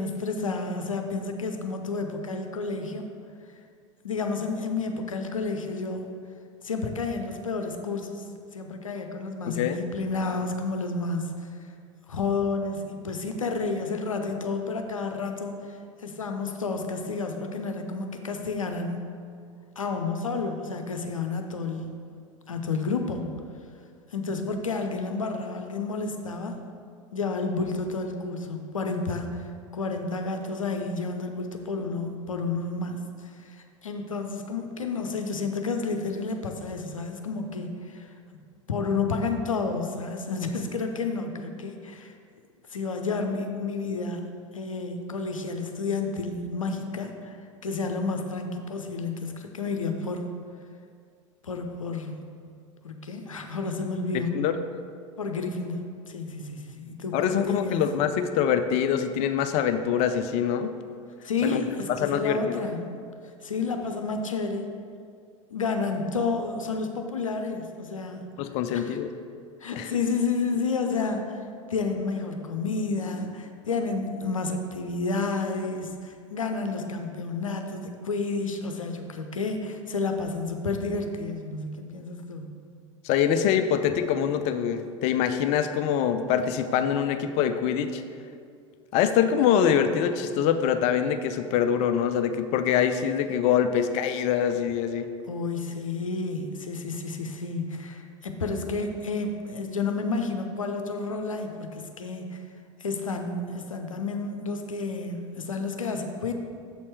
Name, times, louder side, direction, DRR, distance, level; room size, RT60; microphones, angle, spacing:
voice 1, 0.0-3.1 4.0-6.0 6.6-8.2 8.5-11.5 12.1-19.0 19.8-21.9 22.5-23.2 24.1-26.6 27.1-29.5 29.7-38.1 38.7-42.1 42.7-44.2 44.5-47.4 47.6-50.3 51.4-52.2 52.8-54.4 55.2-57.8 61.2-63.0 63.4-64.7 65.5-68.3 68.7-69.0 69.6-71.4 71.7-82.5 95.3-102.4 102.8-106.3, left 4 dB, 80° left, 5 dB, 0.6 m, -30 dB
voice 2, 9.5-9.8 54.3-54.6 57.1-60.7 61.4-61.6 62.0-62.4 68.4-69.1 69.8-69.9 83.0-88.0 88.9-95.1, left 8 dB, 40° left, 9 dB, 0.4 m, -24 dB
7.0 x 4.3 x 4.5 m, 2.2 s
figure-of-eight pair, 80°, 17 cm